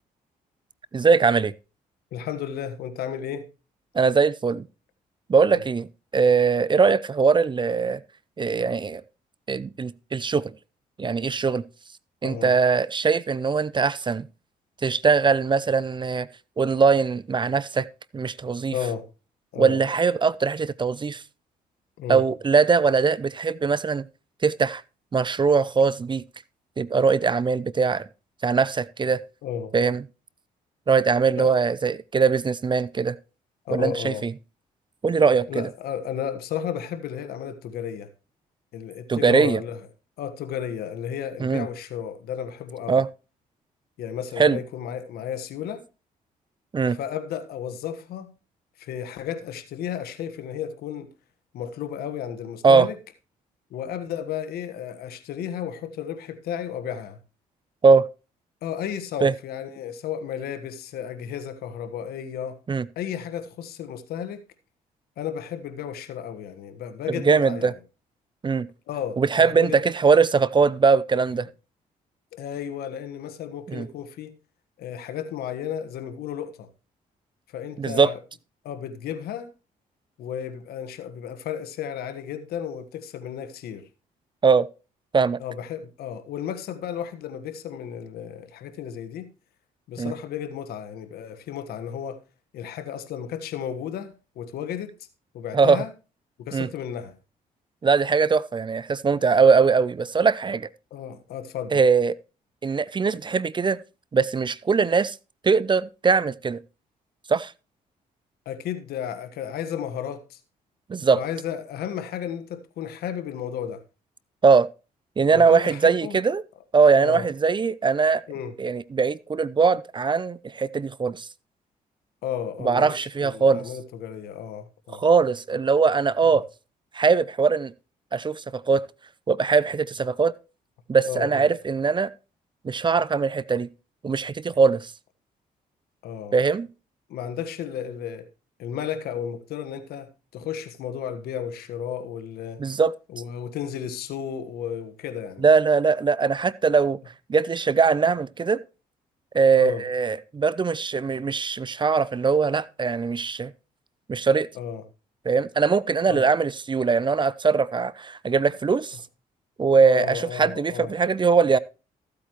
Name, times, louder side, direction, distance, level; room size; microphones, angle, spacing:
voice 1, 0.9-1.5 3.9-4.7 5.3-5.9 6.1-8.0 8.4-9.0 9.5-10.5 11.0-11.6 12.2-14.3 14.8-16.3 16.6-17.9 18.1-18.7 19.6-21.2 22.1-24.0 24.4-24.8 25.1-26.2 26.8-28.0 28.4-29.2 29.7-30.0 30.9-33.2 33.7-34.3 35.0-35.6 39.1-39.6 41.4-41.7 42.9-43.1 44.4-44.6 46.7-47.0 52.6-52.9 57.8-58.1 59.2-59.3 62.7-62.9 67.1-67.7 68.4-68.7 69.2-71.5 73.7-73.9 77.8-78.1 84.4-84.7 85.1-85.4 90.0-90.1 95.5-95.8 96.5-96.7 97.8-100.7 101.7-102.1 102.6-103.8 104.1-105.2 105.4-106.6 107.3-107.5 110.9-111.2 114.4-114.7 115.2-116.4 116.7-118.2 118.6-121.3 122.6-123.6 125.0-126.4 126.9-127.7 128.1-128.9 129.3-130.3 130.9-132.1 132.6-133.7 134.0-134.9 136.3-136.7 142.6-142.9 145.4-147.0 147.3-148.6 149.3-153.5 154.1-154.5 155.3-159.0 159.6-161.6, right 5 dB, 30° right, 0.5 m, -21 dB
voice 2, 2.1-3.5 5.5-5.7 12.2-12.6 18.7-19.1 19.5-19.8 22.0-22.3 29.4-29.7 31.3-31.5 33.6-34.2 35.5-38.1 38.7-39.9 40.2-43.0 44.0-45.8 46.8-48.3 48.8-51.1 51.5-53.0 53.7-57.2 58.6-62.6 62.9-64.4 65.2-67.8 68.9-69.9 72.3-74.4 74.8-76.7 77.5-78.2 78.6-79.5 80.2-83.9 85.4-89.3 89.9-92.2 92.5-94.9 95.3-95.9 96.4-97.2 100.9-101.8 108.4-110.4 111.1-113.8 115.3-116.2 116.9-117.3 118.3-118.5 122.2-125.0 126.2-126.4 131.0-131.5 136.0-136.4 137.1-138.3 138.6-142.6 143.1-145.5 149.5-149.8 154.5-154.8 156.1-156.3 158.9-159.0 159.8-160.9, left 9 dB, 80° left, 1.4 m, -33 dB
14.5 x 8.5 x 3.1 m
supercardioid pair, 70°, 16 cm